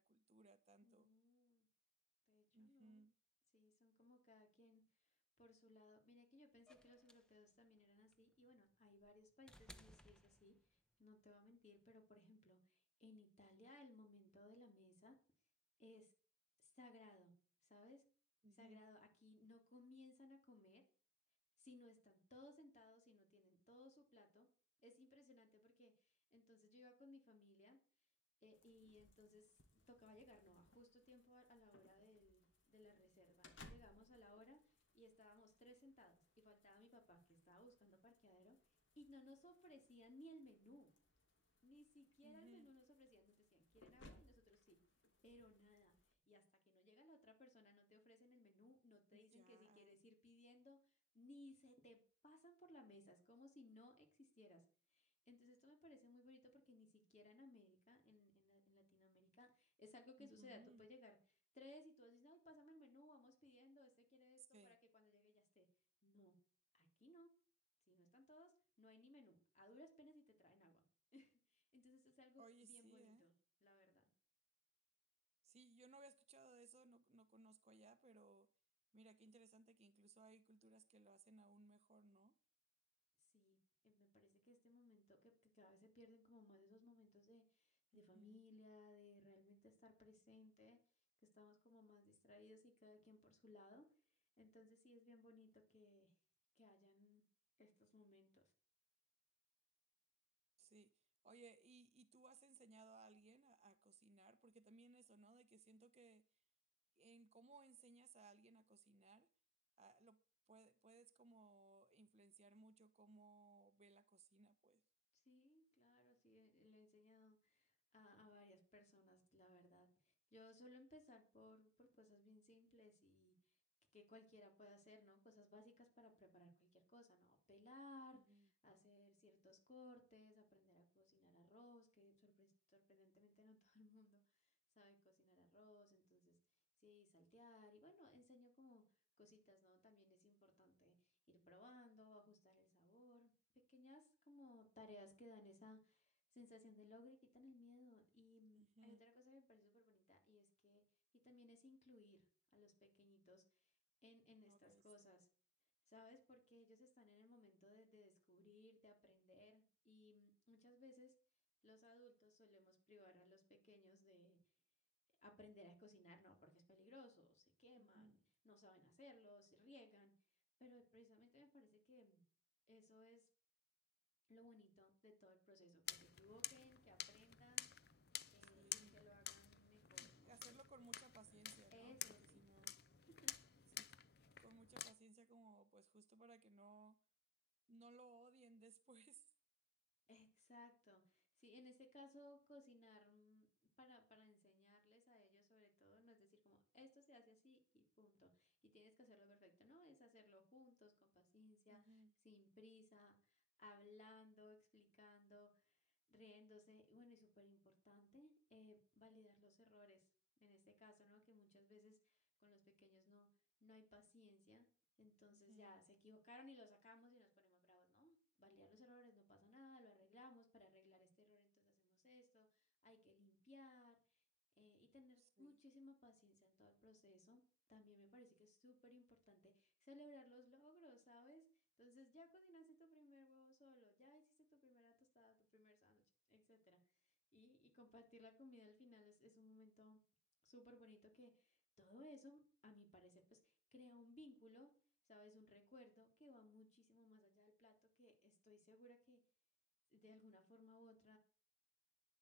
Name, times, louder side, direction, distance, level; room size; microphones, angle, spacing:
voice 1, 0.0-1.1 2.5-3.1 18.4-18.8 42.2-42.7 49.1-50.0 60.2-60.8 64.4-64.8 72.4-73.3 75.4-78.5 78.9-82.3 87.9-88.4 100.6-100.9 101.2-106.2 107.0-109.3 109.8-110.2 110.5-114.8 128.1-128.5 148.6-149.0 154.5-155.1 167.8-168.2 178.4-179.0 180.0-182.8 183.8-183.9 184.4-187.0 187.7-189.2 201.7-202.1 215.3-215.8 225.2-225.6, right 3 dB, 35° right, 0.9 m, -65 dB
voice 2, 0.8-1.7 2.3-3.0 3.5-4.8 5.4-15.1 15.8-16.1 16.6-17.3 17.6-18.0 18.6-20.8 21.6-24.5 24.8-27.8 28.4-29.5 29.9-38.6 39.0-40.9 41.6-44.8 45.2-46.0 46.3-50.8 51.1-54.6 54.9-65.7 66.0-66.4 66.7-67.3 67.9-68.5 68.8-70.8 71.1-73.3 73.6-74.1 83.3-83.6 83.8-90.8 91.3-93.9 94.4-96.1 96.6-97.2 97.6-98.5 115.3-119.9 120.3-123.3 123.9-134.2 134.8-136.4 136.8-138.8 139.2-143.3 143.7-150.8 151.2-153.4 154.0-155.3 155.9-161.1 161.6-164.4 165.2-168.2 168.4-170.1 170.6-172.2 172.7-173.2 174.3-177.7 178.3-180.4 181.7-182.4 183.1-183.3 190.1-193.5 193.8-205.8 206.1-210.1 210.4-213.3 213.6-214.7 215.0-224.0 224.6-227.4 227.7-231.4 231.8-234.2 234.5-236.0 236.3-236.8 237.3-240.0 240.4-244.7 245.1-249.2 249.9-251.2, left 1 dB, 35° left, 3.5 m, -65 dB
sound 1, 6.7-10.9 12.2-12.3, equal, 5° left, 1.0 m, -65 dB
sound 2, 28.5-46.1, left 1 dB, 85° left, 2.7 m, -69 dB
sound 3, 175.9-184.9, left 11 dB, 55° left, 0.7 m, -52 dB
11.0 x 10.0 x 8.3 m
head